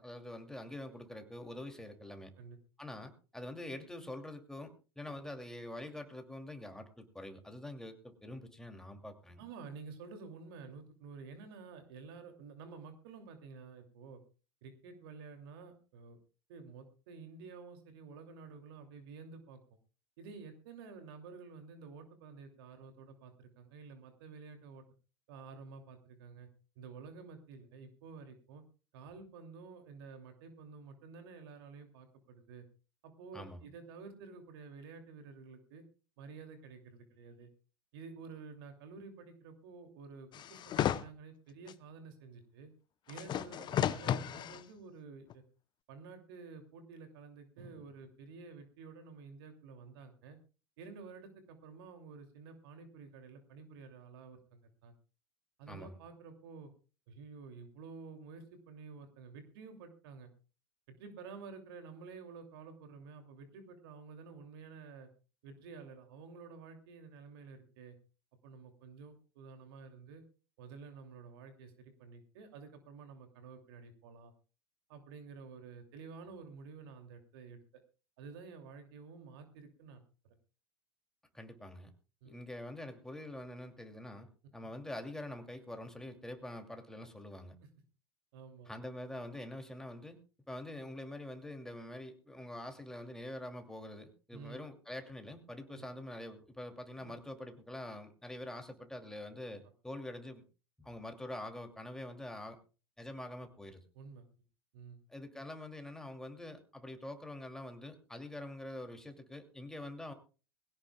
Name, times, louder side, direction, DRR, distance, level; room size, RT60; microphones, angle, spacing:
voice 1, 0.0-2.3 2.8-9.4 33.3-33.6 55.7-55.9 81.3-81.9 82.2-87.6 88.7-90.2 90.5-100.4 100.8-102.6 103.0-103.8 105.1-110.1, left 1 dB, 5° left, 5 dB, 2.7 m, -45 dB
voice 2, 9.4-14.2 14.6-16.2 16.5-19.6 20.2-24.8 25.3-26.5 26.8-28.6 28.9-32.6 33.0-35.8 36.2-37.5 37.9-42.7 43.1-45.4 45.9-50.4 50.8-54.9 55.6-56.7 57.1-60.3 60.9-65.1 65.4-68.0 68.4-70.2 70.6-74.3 74.9-77.8 78.2-80.0 82.2-82.4 88.3-88.7 94.3-94.7 95.7-95.9 97.0-97.1 103.9-104.3 104.7-105.0, right 5 dB, 65° right, 6 dB, 2.8 m, -51 dB
sound 1, 40.3-41.0 41.7-41.8 43.1-44.6 45.3-45.4, left 10 dB, 35° left, 0.8 m, -33 dB
21.0 x 17.0 x 2.3 m, 0.34 s
hypercardioid pair, 90°, 13 cm